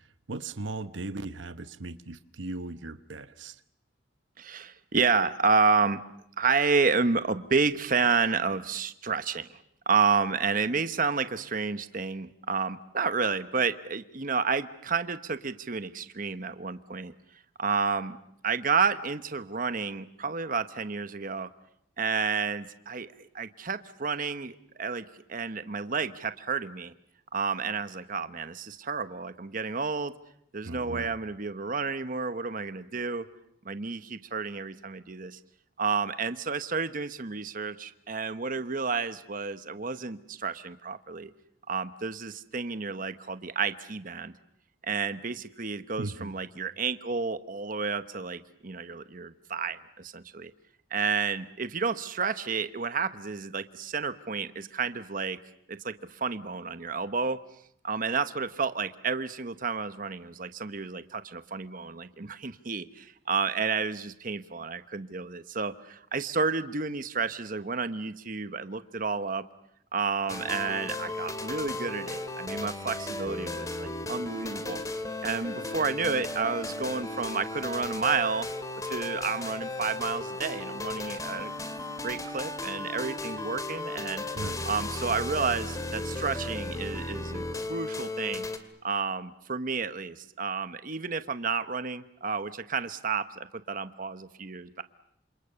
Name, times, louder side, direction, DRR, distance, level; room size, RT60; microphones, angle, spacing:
voice 1, 0.3-3.6 30.6-31.2 46.0-46.4 84.3-84.7, right 2 dB, 90° right, 12 dB, 1.0 m, -38 dB
voice 2, 4.4-6.0 6.4-9.6 9.9-17.1 17.6-18.2 18.4-21.5 22.0-23.1 23.3-25.0 25.3-26.9 27.3-30.1 30.5-33.3 33.6-35.4 35.8-41.3 41.7-44.3 44.8-50.5 50.9-55.4 55.7-57.4 57.8-69.4 69.9-74.8 75.2-78.5 78.8-81.5 82.0-84.3 84.7-87.4 87.7-88.4 88.8-94.8, right 5 dB, 50° right, 11 dB, 1.1 m, -30 dB
sound 1, 70.3-88.6, left 2 dB, 20° left, 2.1 m, -35 dB
28.0 x 27.5 x 6.9 m, 0.74 s
head